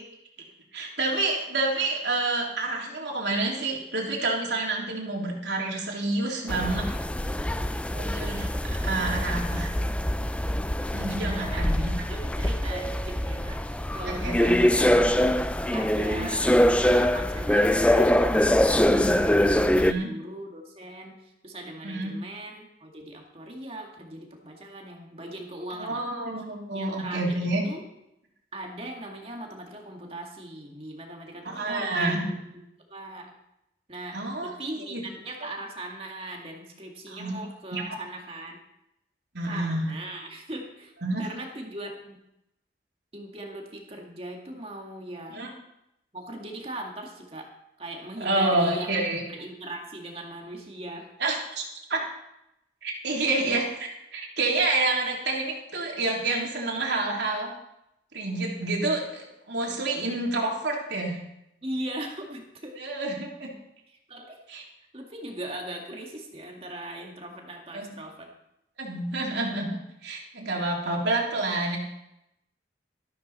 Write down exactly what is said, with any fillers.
Tapi tapi, eee, arahnya mau ke mana sih? Berarti kalau misalnya nanti nih mau berkarir serius banget, sebenarnya lebih ke arah apa? Mmm, jangan kan? Ingen researchen, ingen researchen, berarti satu ada service center seperti itu. Guru, dosen, terus ada Mhm. manajemen, mau jadi aktuaria, kerja di perpajakan, yang bagian keuangan lah. Yang Oh, oke terakhir oke. itu ada yang namanya matematika komputasi. Di matematika Ah. komputasi gitu, Kak. Nah, Oh, tapi gitu. minatnya ke arah sana dan skripsinya mau ke Oh. sana kan. Heeh. Karena Heeh. karena tujuan impian Lutfi kerja itu mau ya Mmm. mau kerja di kantor sih, Kak. Kayak Oh, menghindari yang oke. berinteraksi dengan manusia. Iya iya. Kayaknya anak-anak teknik tuh yang yang seneng hal-hal rigid gitu, mostly introvert ya? Iya, betul. Tapi Lutfi juga agak krisis ya antara introvert atau Eh. ekstrovert. Nggak apa-apa, pelan-pelan.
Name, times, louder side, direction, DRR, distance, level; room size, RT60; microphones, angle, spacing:
voice 1, 0.7-6.9 7.9-9.7 10.9-11.9 14.1-14.7 16.1-16.3 18.9-19.1 19.7-20.1 21.8-22.1 25.8-27.6 31.4-32.3 34.1-34.5 34.9-35.0 37.1-37.4 37.7-37.9 39.3-40.0 41.0-41.2 45.3-45.5 48.2-49.2 51.2-51.6 51.9-52.0 52.8-57.5 58.1-61.2 62.8-63.5 64.5-64.6 67.7-67.9 68.8-71.8, right 2 dB, 70° right, -2 dB, 3.4 m, -28 dB
sound 1, 6.5-19.9, left 1 dB, 5° left, 0.4 m, -24 dB
voice 2, 8.9-9.5 11.3-11.7 12.1-15.4 15.7-16.5 16.8-26.1 26.7-27.9 28.5-32.5 32.9-33.3 33.9-38.6 39.5-40.9 41.2-42.2 43.1-45.5 46.1-47.5 47.8-48.9 49.3-51.1 61.6-62.8 63.9-64.4 64.9-68.3, right 1 dB, 30° right, 1 dB, 2.1 m, -39 dB
13.5 x 11.5 x 4.3 m, 0.83 s
head